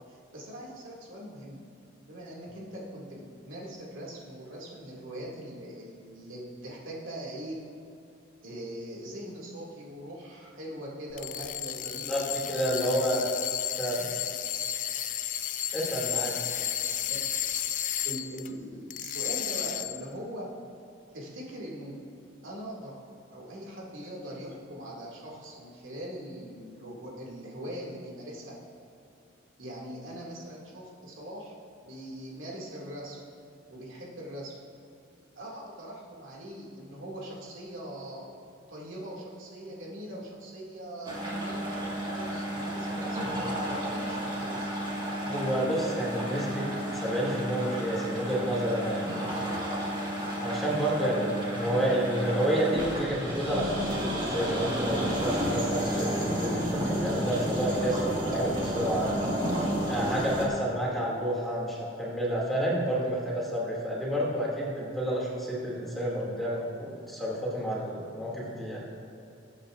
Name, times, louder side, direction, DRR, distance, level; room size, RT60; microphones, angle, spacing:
voice 1, 0.1-1.6 2.1-7.6 8.4-13.2 17.1-17.2 18.0-20.4 21.1-21.9 22.4-22.9 23.3-28.5 29.6-31.5 31.8-33.2 33.7-34.5 35.3-38.3 38.7-43.2 43.6-44.7 51.6-51.8, equal, 85° right, -4 dB, 2.5 m, -41 dB
sound 1, 11.1-18.5 18.9-20.1, left 10 dB, 40° left, 0.4 m, -33 dB
voice 2, 12.5-13.3 13.8-14.1 15.7-16.3 45.2-46.7 46.9-49.1 50.4-59.1 59.9-68.8, right 1 dB, ahead, -6 dB, 2.6 m, -30 dB
sound 2, 41.1-60.5, equal, 25° right, 2.2 m, -31 dB
20.5 x 8.7 x 2.6 m, 2.7 s
head